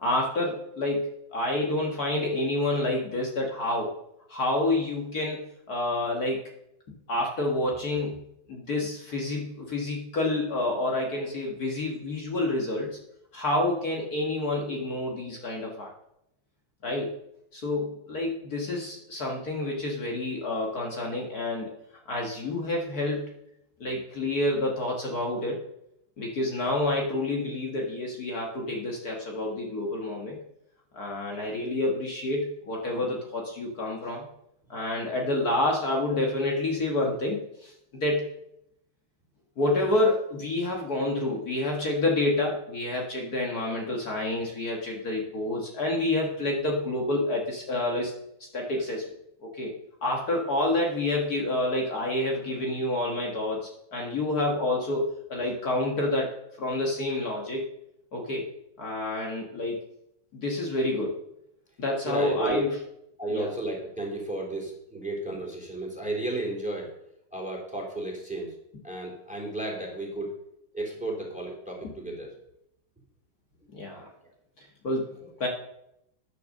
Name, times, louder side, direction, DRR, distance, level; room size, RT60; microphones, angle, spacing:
voice 1, 0.0-3.9 4.3-6.4 7.1-8.2 8.5-13.0 13.3-15.9 16.8-17.1 17.5-21.7 22.1-23.2 23.8-25.6 26.2-30.4 30.9-34.2 34.7-37.7 38.0-38.3 39.6-48.1 48.5-49.7 50.0-57.7 58.1-58.5 58.8-59.8 60.3-61.1 61.8-62.7 63.3-63.5 73.7-74.1 74.6-75.5, left 2 dB, 55° left, 0 dB, 1.9 m, -28 dB
voice 2, 62.1-62.6 63.2-66.9 67.3-68.5 68.8-70.3 70.7-72.3, right 2 dB, 5° right, 0 dB, 2.4 m, -33 dB
10.5 x 6.6 x 6.4 m, 0.79 s
omnidirectional pair, 2.1 m